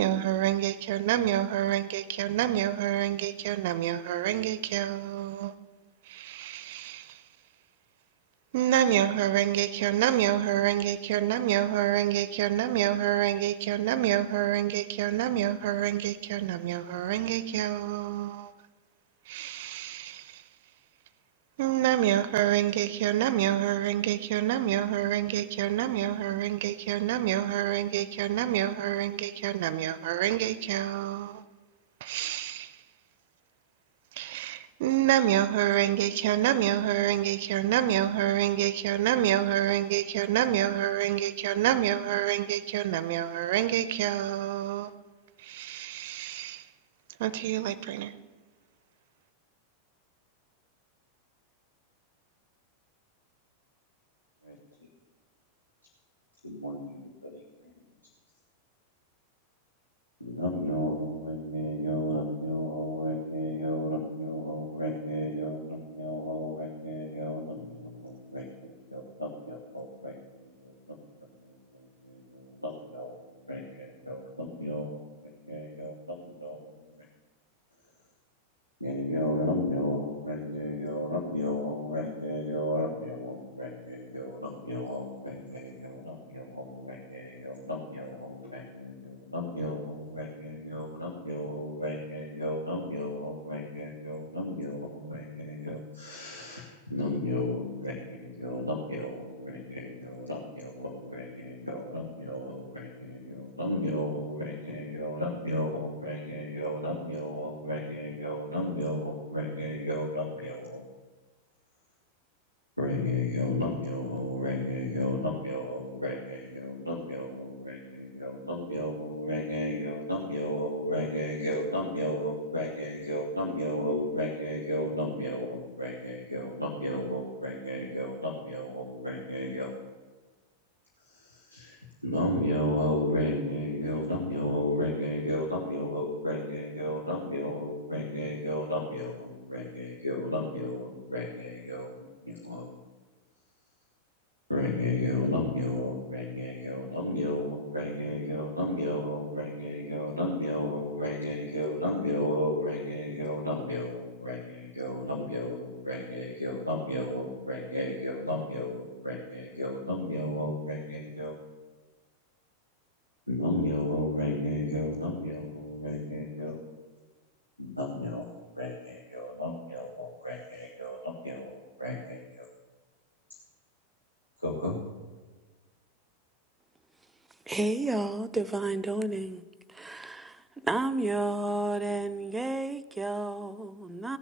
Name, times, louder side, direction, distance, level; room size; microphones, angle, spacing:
voice 1, 0.0-5.5 6.1-7.2 8.5-18.5 19.3-20.4 21.6-31.4 32.0-32.7 34.1-44.9 45.4-46.7 47.2-48.1, right 12 dB, 55° right, 0.6 m, -27 dB
voice 2, 56.4-57.8 60.2-77.1 78.8-110.9 112.8-129.8 131.1-142.8 144.5-161.4 163.3-166.6 167.6-168.3 168.5-172.5 174.4-174.8, left 1 dB, 85° left, 1.6 m, -33 dB
voice 3, 177.5-179.4 179.7-184.2, right 2 dB, 10° right, 0.6 m, -31 dB
17.0 x 7.2 x 6.9 m
figure-of-eight pair, 90°, 0 cm